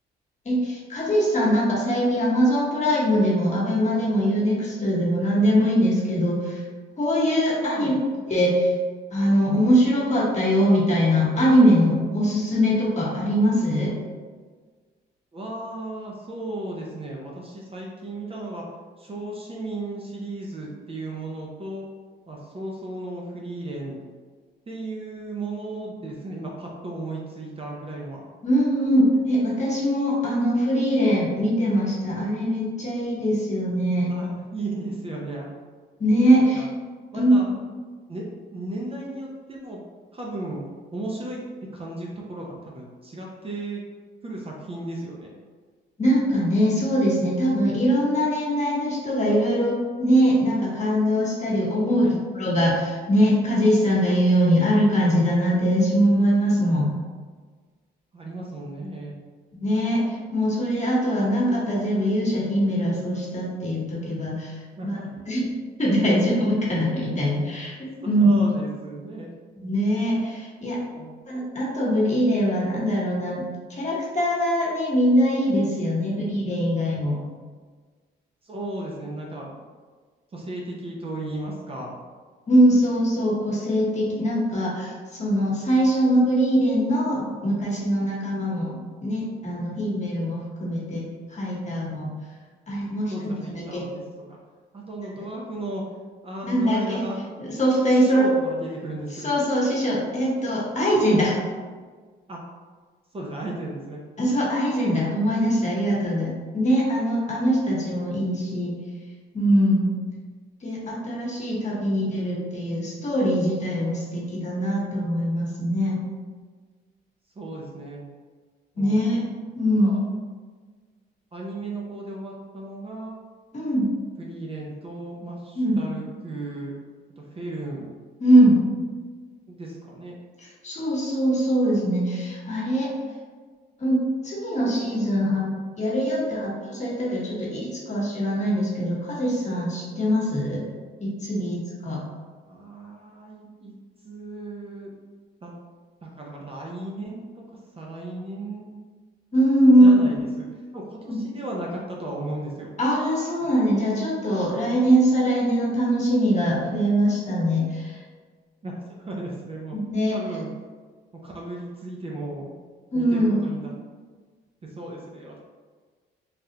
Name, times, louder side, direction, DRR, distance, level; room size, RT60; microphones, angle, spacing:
voice 1, 0.4-6.6 7.0-8.0 8.3-8.7 9.1-13.9 28.4-34.1 36.0-36.6 37.2-37.4 46.0-57.0 59.6-64.6 64.8-65.0 65.3-65.5 65.8-68.5 69.6-70.8 71.3-73.4 73.7-77.2 82.5-91.0 91.3-92.1 92.7-93.8 96.4-97.0 97.4-98.3 99.2-101.4 104.2-108.7 109.3-109.9 110.6-116.0 118.8-119.3 119.5-120.0 123.5-123.9 125.5-125.8 128.2-128.6 130.4-132.9 133.8-135.5 135.8-140.6 141.0-142.0 149.3-150.1 151.1-151.2 152.8-158.0 159.7-160.2 162.9-163.4, equal, 35° left, -5 dB, 1.1 m, -22 dB
voice 2, 15.3-18.6 19.0-21.8 22.3-24.0 24.7-28.3 34.1-35.5 36.4-36.7 37.1-37.4 38.1-39.8 40.1-40.6 40.9-43.8 44.2-45.3 52.0-52.1 58.1-59.1 64.8-65.1 68.2-69.3 70.9-71.1 78.4-79.5 80.3-82.0 93.1-93.9 94.3-94.4 94.7-95.8 96.2-97.2 97.9-99.3 102.3-102.4 103.1-104.0 117.4-118.0 118.8-119.0 119.8-120.0 121.3-123.1 124.2-126.7 127.2-127.9 129.5-130.2 142.5-143.8 144.0-144.9 145.4-145.5 146.0-147.4 147.8-148.7 149.8-150.4 150.7-152.7 158.6-159.8 160.1-160.5 161.1-162.5 162.9-163.7 164.6-165.4, right 2 dB, 30° right, -2 dB, 0.5 m, -35 dB
3.3 x 2.3 x 2.8 m, 1.5 s
cardioid pair, 90°, 20 cm